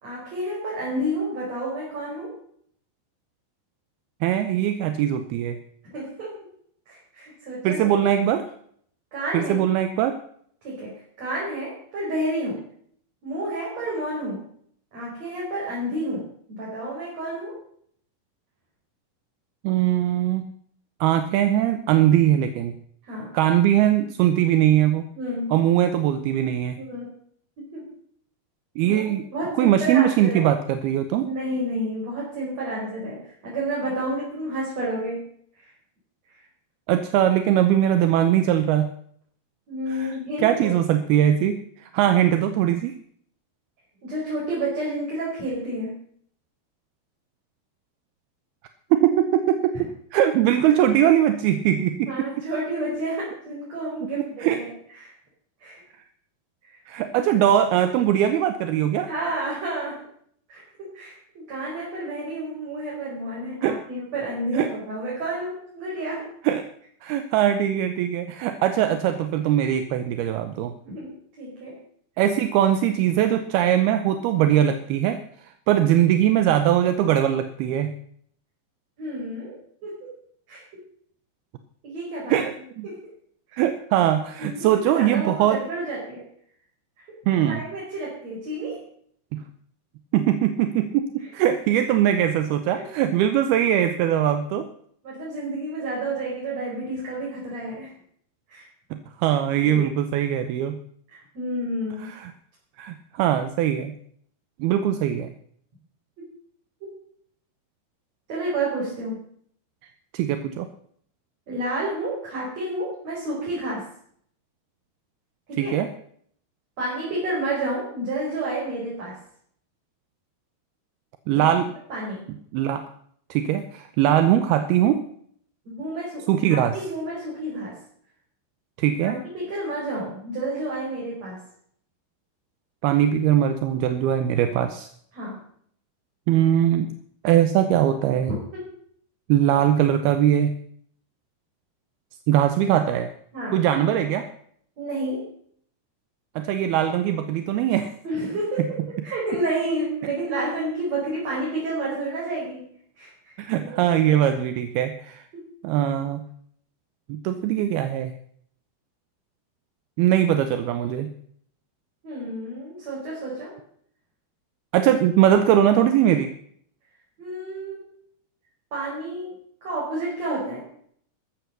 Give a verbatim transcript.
आंखें हैं पर अंधी हूँ, बताओ मैं कौन हूँ? हैं, ये क्या चीज़ होती है? फिर सोचो से बोलना सोचो। एक बार, फिर कान से है। बोलना एक बार। ठीक है। कान है पर बहरी हूँ। मुंह है पर मौन हूँ। आंखें हैं पर अंधी हूँ। बताओ मैं कौन हूँ? उम्म, आँखें हैं, अंधी है लेकिन, हाँ। कान भी है, सुनती भी नहीं है वो, हम्म। और मुँह है तो बोलती भी नहीं है। हम्म। ये बहुत बहुत कोई सिंपल मशीन वशीन आंसर की है। बात कर रही हो तुम? नहीं नहीं, बहुत सिंपल आंसर है। अगर मैं बताऊंगी तो तुम हंस पड़ोगे। अच्छा, लेकिन अभी मेरा दिमाग नहीं चल रहा। क्या हिंट चीज़ हो सकती है ऐसी? हाँ, हिंट दो थोड़ी सी। जो छोटी बच्चा जिनके साथ खेलती है। बिल्कुल छोटी वाली बच्ची। हाँ, छोटी बच्चियां जिनको हम गिफ्ट देते हैं। अच्छा, डॉ अ, तुम गुड़िया की बात कर रही हो क्या? हाँ हाँ। कान है पर बहरी हूँ, मुंह है पर मौन है, आंखें हैं पर अंधी हूँ, बताओ मैं कौन हूँ? गुड़िया। हाँ, ठीक है ठीक है। अच्छा अच्छा, तो फिर तुम मेरी एक पहेली का जवाब दो। ठीक है। ऐसी कौन सी चीज है जो चाय में हो तो बढ़िया लगती है, पर जिंदगी में ज्यादा हो जाए तो गड़बड़ लगती है? हम्म। ये क्या बात हुई? हाँ, जिंदगी में सोचो, ये ज्यादा हो तो बहुत। गड़बड़ हो जाती है। हम्म। चाय में अच्छी लगती है चीनी। ये तुमने कैसे सोचा? बिल्कुल सही है इसका जवाब तो। मतलब जिंदगी में ज्यादा हो जाएगी तो डायबिटीज का भी खतरा है। हाँ, ये बिल्कुल सही कह रही हो। हम्म। हाँ, सही है, बिल्कुल सही है। चलो एक और पूछती हूँ। ठीक है, पूछो। लाल हूँ, खाती हूँ मैं सूखी घास। ठीक ठीक है। है। पानी पीकर मर जाऊं, जल जो आए मेरे पास। लाल। जल मतलब पानी। ला ठीक है। लाल हूं, खाती हूँ मुंह में सू, सूखी घास। खाती हूँ मैं सूखी घास। ठीक है। पानी पीकर मर जाऊं, जल जो आए मेरे पास। पानी पीकर मर जाऊं, जल जो है मेरे पास। हाँ। हम्म। ऐसा क्या होता है? लाल कलर का भी है, घास भी खाता है। कोई हाँ। जानवर है क्या? नहीं। अच्छा, ये लाल रंग की बकरी तो नहीं है? नहीं, लेकिन लाल रंग की बकरी पानी पीकर मर थोड़ी ना जाएगी। हाँ, ये बात भी ठीक है। आ, तो फिर ये क्या है? नहीं पता चल रहा मुझे। हम्म, सोचो सोचो। अच्छा, मदद करो ना थोड़ी सी मेरी। हम्म। पानी का ऑपोजिट क्या होता है?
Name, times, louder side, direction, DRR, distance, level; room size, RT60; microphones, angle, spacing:
voice 1, 0.0-2.3 5.9-6.4 6.9-7.9 9.1-9.5 10.6-10.9 11.2-12.6 13.2-14.4 14.9-17.6 23.0-23.3 25.1-25.6 26.7-27.1 27.7-27.9 28.8-30.4 31.2-35.2 35.6-35.7 39.7-40.7 44.0-46.0 49.7-49.9 52.1-54.7 55.0-55.1 55.6-55.8 56.7-56.8 59.1-60.0 60.5-60.6 60.9-66.3 67.0-67.1 70.8-71.8 79.0-80.1 80.5-80.6 81.8-82.4 82.8-83.0 84.4-86.2 87.5-88.8 92.7-92.8 95.0-97.9 98.5-98.7 99.6-99.8 101.1-102.1 108.3-109.2 111.5-113.8 115.5-115.8 116.8-119.2 121.3-121.5 121.9-122.2 125.7-127.8 129.0-131.4 135.1-135.4 138.5-138.7 143.3-143.6 144.8-145.3 148.0-152.6 153.0-153.3 153.6-154.1 155.3-155.4 162.0-163.5 167.2-167.9 168.7-169.3 169.6-170.6, right 1 dB, 40° right, -5 dB, 6.1 m, -30 dB
voice 2, 4.2-5.6 7.6-8.4 9.3-10.2 19.6-20.5 21.0-22.8 23.3-25.0 25.5-26.8 28.8-29.2 29.6-31.3 36.9-38.9 39.9-40.1 40.4-43.0 48.9-49.7 50.1-52.3 54.4-54.6 56.9-59.1 63.6-63.8 64.5-64.7 66.4-66.6 67.0-70.7 72.2-77.9 82.3-82.9 83.5-85.6 87.3-87.6 89.3-89.4 90.1-94.7 98.9-100.8 102.0-102.3 102.8-103.9 104.6-105.3 110.1-110.7 115.6-115.9 121.3-121.7 122.5-122.8 123.3-125.0 126.3-126.8 128.8-129.2 132.8-134.9 136.3-136.9 137.2-138.3 139.3-140.5 142.3-143.1 143.5-144.3 146.4-147.9 148.6-148.7 153.4-155.3 155.6-156.2 157.1-158.1 160.0-161.1 164.7-166.3, right 11 dB, 80° right, 9 dB, 2.7 m, -21 dB
14.0 x 12.5 x 6.7 m, 0.63 s
omnidirectional pair, 4.6 m